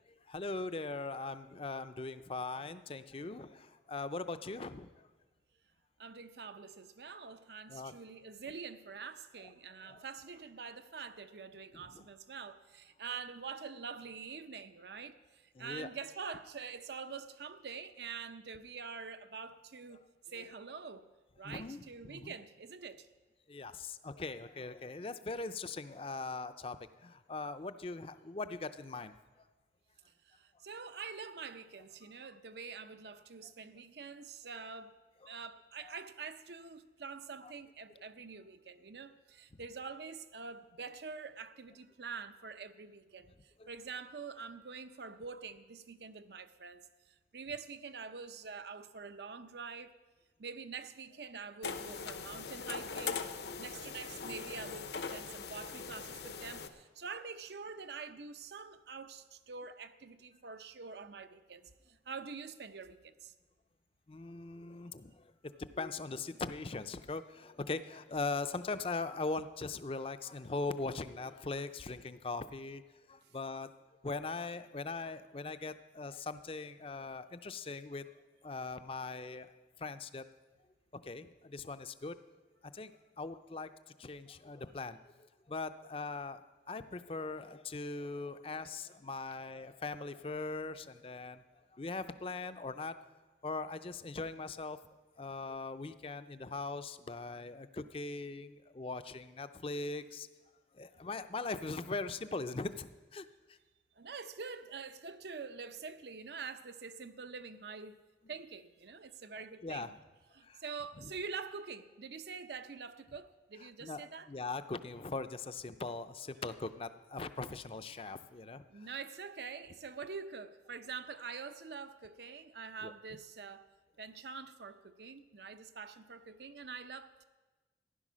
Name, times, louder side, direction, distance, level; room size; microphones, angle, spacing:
voice 1, 0.3-5.1 7.7-7.9 9.8-10.0 11.7-12.0 15.6-15.9 21.4-21.8 22.1-22.3 23.5-29.2 35.8-35.9 37.4-37.5 43.6-43.7 55.6-55.7 64.1-65.3 65.6-72.8 73.1-73.7 74.0-78.0 78.4-79.5 79.8-80.2 80.9-82.1 82.7-82.9 83.2-83.7 84.0-86.4 86.7-91.4 91.7-92.9 93.4-94.8 95.2-100.3 100.7-103.6 109.3-109.9 110.4-110.6 111.0-111.1 113.6-118.9 122.8-122.9, left 3 dB, 30° left, 0.5 m, -41 dB
voice 2, 6.0-20.0 20.3-21.1 21.4-23.1 30.1-34.9 35.3-49.9 50.4-63.3 104.0-108.0 108.3-109.9 110.3-114.3 118.7-123.7 124.0-127.2, right 5 dB, 70° right, 0.7 m, -46 dB
sound 1, 51.6-56.7, left 5 dB, 70° left, 0.8 m, -41 dB
15.0 x 11.0 x 6.2 m
head